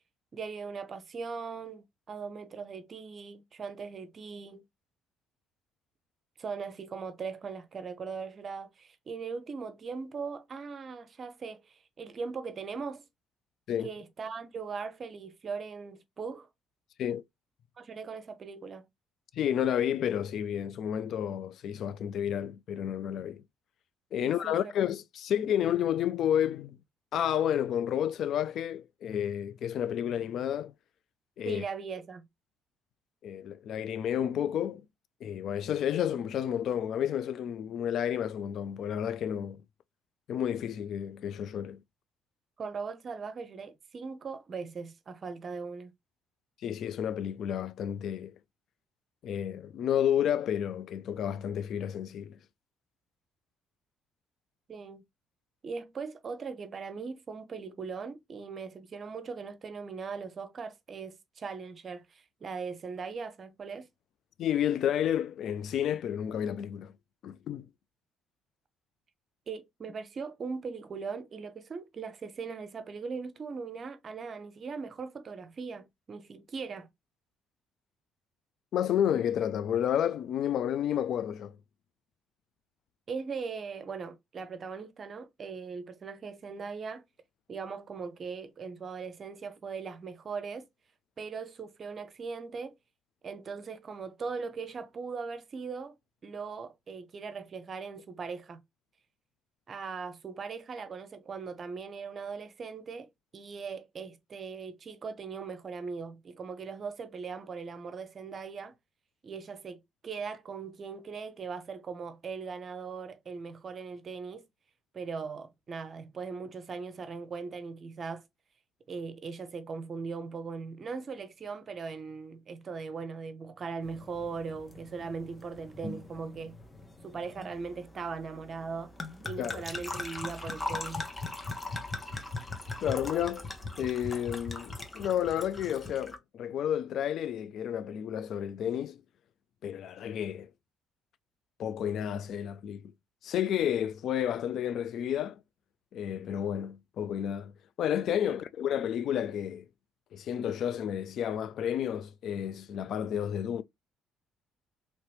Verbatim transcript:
Diario de una pasión, A dos metros de ti, Yo antes de ti. Son así como tres con las que recuerdo haber llorado. Y en el último tiempo, ah, ya sé, El tiempo que tenemos, Sí, que está Andrew Garfield y Florence Pugh. sí. No lloré con esa película. Sí, no la vi, pero sí, vi, en su momento se hizo bastante viral, pero no, no la vi. Eh, no, la Sí, verdad que sé que en el último tiempo he... Ah, bueno, con Robot Salvaje, eh, que es una película animada, sí, eh, la vi esa. eh, la- lagrimeé un poco. Eh, bueno, ya, ya, ya es un, ya es un montón. A mí se me suelta un- una lágrima, es un montón, porque la verdad es que no... Es muy difícil que, que yo llore. Con Robot Salvaje lloré cinco veces a falta de una. Sí, sí, es una película bastante... eh, no dura, pero que toca bastante fibras sensibles. Sí. Y después otra que para mí fue un peliculón y me decepcionó mucho que no esté nominada a los Oscars es Challenger, la de Zendaya, ¿sabes cuál es? Sí, vi el tráiler en cines, pero nunca vi la película. Eh, me pareció un peliculón y lo que son las escenas de esa película y no estuvo nominada a nada, ni siquiera a mejor fotografía, ni siquiera. Más o menos de qué trata, porque la verdad ni me, ni me acuerdo yo. Es de, bueno, la protagonista, ¿no? Eh, el personaje de Zendaya, digamos como que en su adolescencia fue de las mejores, pero sufrió un accidente, entonces como todo lo que ella pudo haber sido, lo eh, quiere reflejar en su pareja. A su pareja la conoce cuando también era un adolescente y eh, este chico tenía un mejor amigo y como que los dos se pelean por el amor de Zendaya y ella se queda con quien cree que va a ser como el ganador, el mejor en el tenis, pero nada, después de muchos años se reencuentran y quizás eh, ella se confundió un poco en, no en su elección, pero en esto de, bueno, de buscar al mejor o que solamente importa el tenis, como que su pareja realmente estaba enamorado y no Claro, solamente vivía por el tenis. claro, mira. eh, no, la verdad que, o sea, recuerdo el tráiler y de que era una película sobre el tenis, pero la verdad que poco y nada sé de la película. Sé que fue bastante bien recibida, eh, pero bueno, poco y nada. Bueno, este año creo que una película que, que siento yo se merecía más premios es la parte dos de Dune.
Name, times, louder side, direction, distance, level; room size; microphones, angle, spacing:
voice 1, 0.3-4.6 6.4-13.0 13.8-16.5 17.8-18.9 24.2-24.7 31.4-32.3 42.6-45.9 54.7-55.0 55.6-63.9 69.5-76.9 83.1-87.0 87.5-90.7 91.2-92.8 93.2-95.9 96.2-98.6 99.7-108.7 109.2-114.5 114.9-118.2 118.9-126.6 127.0-128.9 129.2-131.1 148.2-148.4, right 5 dB, 45° right, 0.7 m, -39 dB
voice 2, 19.3-23.4 24.1-26.8 27.1-30.7 31.4-31.6 33.2-34.8 35.2-39.6 40.3-41.8 46.6-48.3 49.2-52.4 64.4-66.9 67.2-67.7 78.7-81.6 129.4-129.6 132.8-133.5 133.8-139.0 139.6-140.5 141.6-142.8 143.2-145.4 145.9-147.5 147.8-149.7 150.1-153.6, left 10 dB, 65° left, 0.3 m, -31 dB
sound 1, 123.8-136.2, left 2 dB, 20° left, 1.0 m, -40 dB
3.0 x 2.9 x 3.1 m
supercardioid pair, 70°, 0 cm